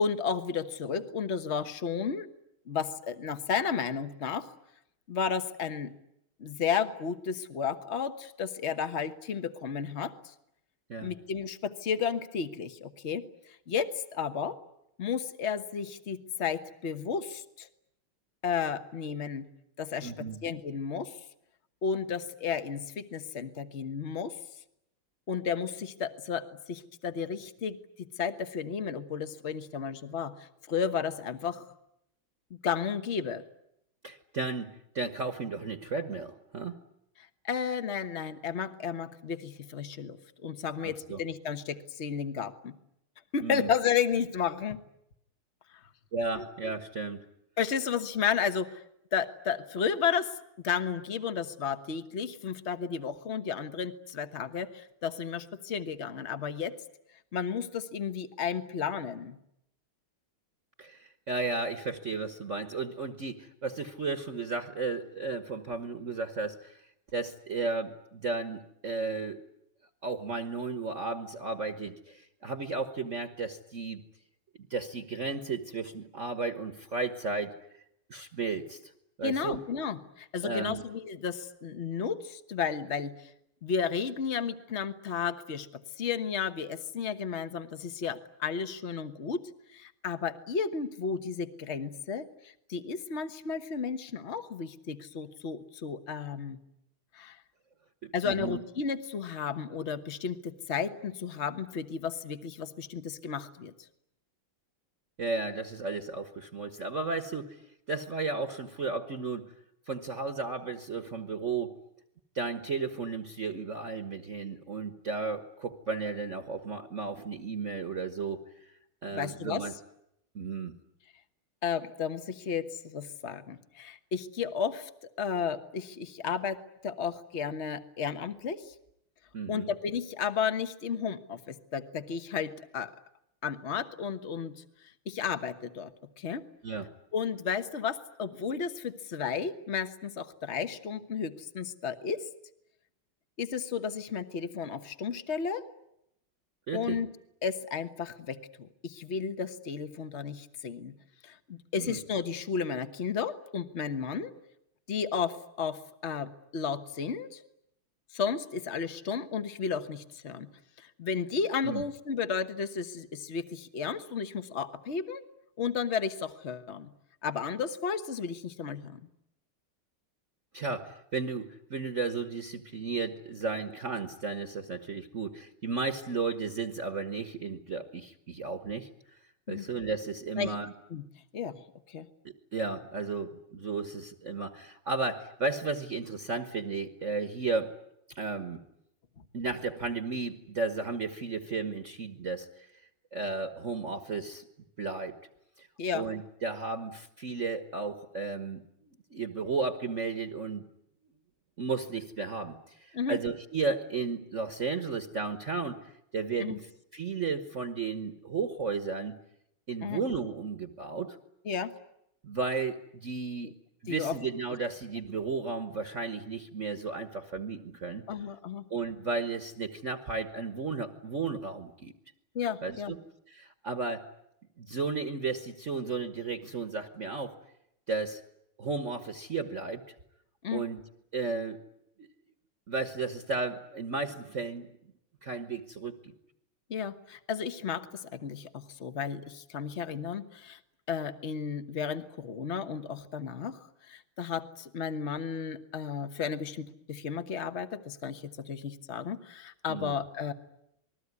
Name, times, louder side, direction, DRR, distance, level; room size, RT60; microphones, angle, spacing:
voice 1, 0.0-2.3 2.7-4.5 5.1-5.9 6.4-10.3 11.0-13.2 13.7-14.6 15.0-17.7 18.4-19.5 19.8-21.2 21.8-24.4 25.3-31.7 32.6-33.4 37.4-42.8 43.3-44.8 46.3-46.4 47.6-48.8 49.1-50.4 50.6-56.7 57.3-59.4 79.2-83.3 83.6-85.7 86.0-96.6 97.1-97.4 98.1-103.7 119.1-119.6 121.6-124.9 125.2-128.7 129.5-132.9 133.4-134.6 135.0-135.9 136.2-136.4 137.1-142.3 143.4-145.7 146.7-147.1 147.4-151.0 151.2-154.3 154.9-157.4 158.1-160.5 160.8-165.2 165.6-166.9 167.2-169.0 179.5-179.6 180.4-180.5 180.9-181.0 181.3-182.1 195.8-196.1 202.9-203.2 206.4-206.6 209.8-210.0 211.4-211.7 213.4-213.5 213.9-214.2 218.1-218.6 222.3-222.9 230.4-230.6 236.7-240.6 240.9-243.6 243.9-250.3, left 6 dB, 35° left, 10 dB, 1.3 m, -33 dB
voice 2, 20.0-20.4 34.0-36.7 40.8-41.2 43.4-43.7 46.1-47.2 60.8-66.8 67.1-69.4 70.0-74.0 74.7-77.5 78.1-78.8 79.2-79.6 80.4-80.8 98.0-98.6 105.2-107.6 107.9-109.4 109.9-111.7 112.3-118.4 119.0-119.7 120.3-120.7 129.3-129.7 136.6-136.9 146.7-147.0 151.8-152.0 161.6-161.8 170.5-179.2 179.5-180.7 182.2-187.7 188.1-188.6 189.3-192.7 193.1-194.5 194.8-195.2 195.6-195.7 195.9-198.6 198.9-200.6 201.6-206.6 206.9-209.1 209.7-211.2 212.2-213.5 213.8-218.0 218.7-221.9 222.6-223.0 223.3-224.0 224.6-227.3 227.9-228.2 228.6-229.8 230.5-230.8 231.1-231.6 232.0-232.1 232.7-234.7 235.2-236.1 249.7-249.9, right 4 dB, 40° right, 8 dB, 1.5 m, -34 dB
28.0 x 20.5 x 9.6 m, 0.80 s
omnidirectional pair, 2.3 m